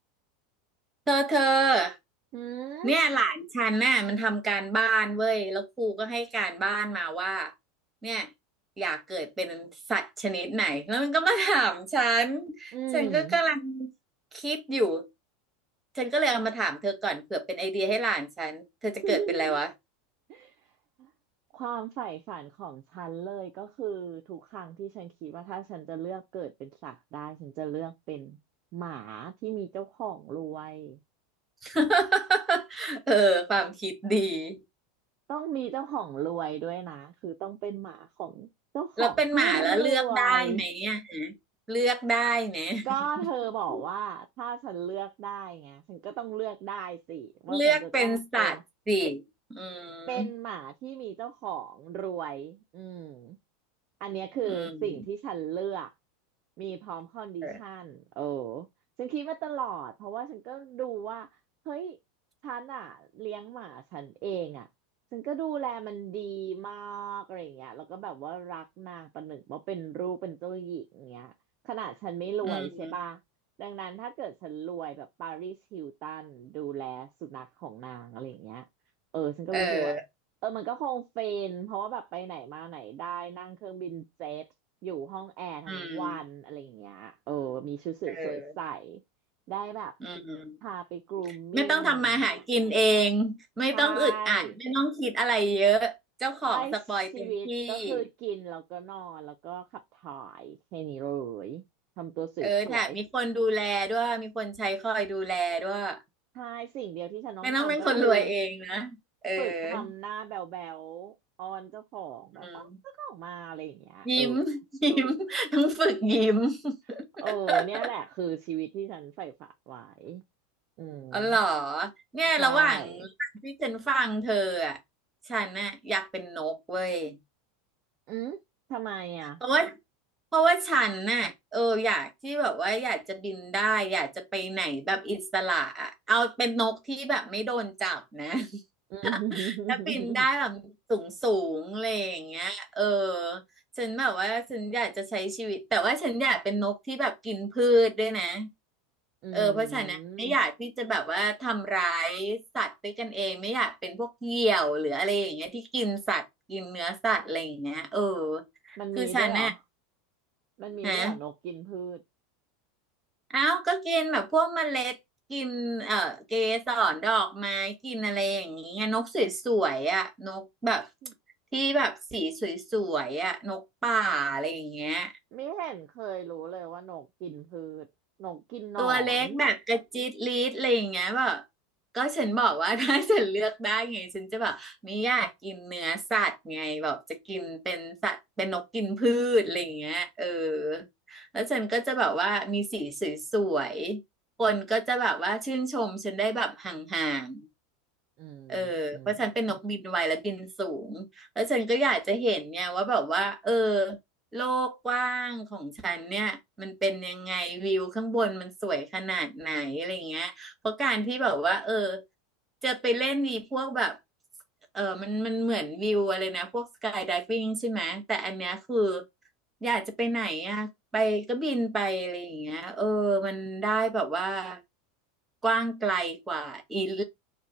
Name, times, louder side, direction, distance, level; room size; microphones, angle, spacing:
voice 1, 1.1-2.0 2.8-7.5 8.0-8.3 8.8-13.9 14.3-15.1 15.9-19.7 31.6-34.6 39.0-41.3 41.7-42.9 43.7-43.8 47.5-48.6 48.9-49.2 49.5-50.3 54.5-54.8 57.4-57.6 72.5-72.9 79.5-80.0 85.7-86.2 88.1-88.4 90.0-90.6 91.5-95.9 96.2-98.0 102.4-106.0 107.4-109.0 109.2-109.9 112.4-112.8 114.0-117.9 121.1-123.1 123.4-124.8 125.3-127.2 129.4-129.8 130.3-138.6 139.1-139.5 139.9-140.6 140.9-143.4 143.8-148.5 149.3-159.5 160.8-161.2 163.3-165.0 165.3-170.9 171.5-175.1 178.8-181.4 181.9-194.0 194.4-197.5 198.5-204.0 204.3-212.0 212.6-214.0 214.7-219.0 219.6-224.6 225.4-227.0, right 3 dB, 20° right, 0.8 m, -28 dB
voice 2, 2.3-2.9 12.7-13.4 19.0-19.6 20.3-20.5 21.0-21.1 21.5-28.4 28.7-31.0 35.3-38.5 38.7-40.6 42.8-48.6 50.1-53.4 54.0-55.9 56.6-58.7 59.0-61.3 61.7-62.0 62.4-64.7 65.1-71.3 71.6-73.2 73.6-78.7 79.1-80.0 80.4-84.5 84.8-89.0 89.5-89.9 90.6-92.4 93.7-94.5 96.5-96.7 97.1-101.7 102.0-103.0 106.3-108.3 109.4-114.4 117.2-120.2 120.8-121.4 122.4-123.0 128.1-128.4 128.7-129.4 138.9-140.3 149.2-150.4 158.8-159.6 160.6-162.0 171.0-171.1 175.3-177.9 178.2-179.4 198.2-199.2 199.5-199.6, right 10 dB, 50° right, 0.3 m, -36 dB
2.4 x 2.1 x 2.9 m
hypercardioid pair, 90°, 0 cm